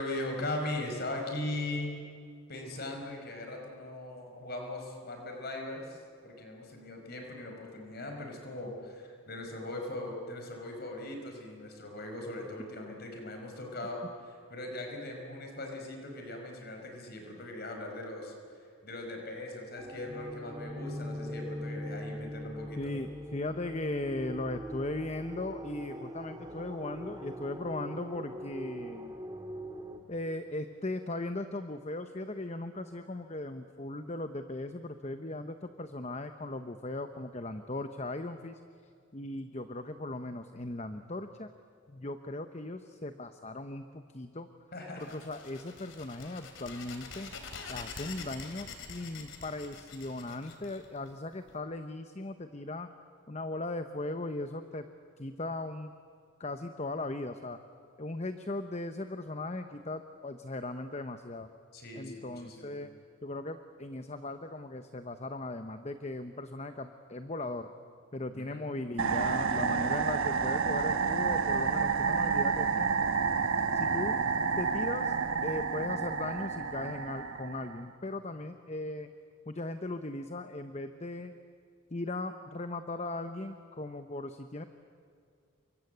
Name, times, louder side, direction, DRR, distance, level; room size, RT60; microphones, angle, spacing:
voice 1, 0.0-2.0 2.5-22.9 44.7-45.2 61.7-62.8 68.3-68.6, left 1 dB, 45° left, 2 dB, 5.2 m, -39 dB
sound 1, 19.8-30.0, equal, 15° right, 2.0 m, -42 dB
voice 2, 22.8-29.1 30.1-38.6 39.1-41.5 41.9-44.5 45.0-47.3 47.7-52.9 53.3-54.9 55.2-55.9 56.4-57.6 58.0-61.5 62.0-62.9 63.2-67.7 68.1-72.9 73.7-74.2 74.6-75.1 75.4-79.1 79.5-81.4 81.9-84.6, left 2 dB, 30° left, 8 dB, 0.9 m, -38 dB
sound 2, 45.0-51.5, left 5 dB, 65° left, 3.0 m, -46 dB
horror whoosh, 69.0-77.8, right 5 dB, 80° right, 1.2 m, -29 dB
29.0 x 24.5 x 8.1 m, 2.3 s
head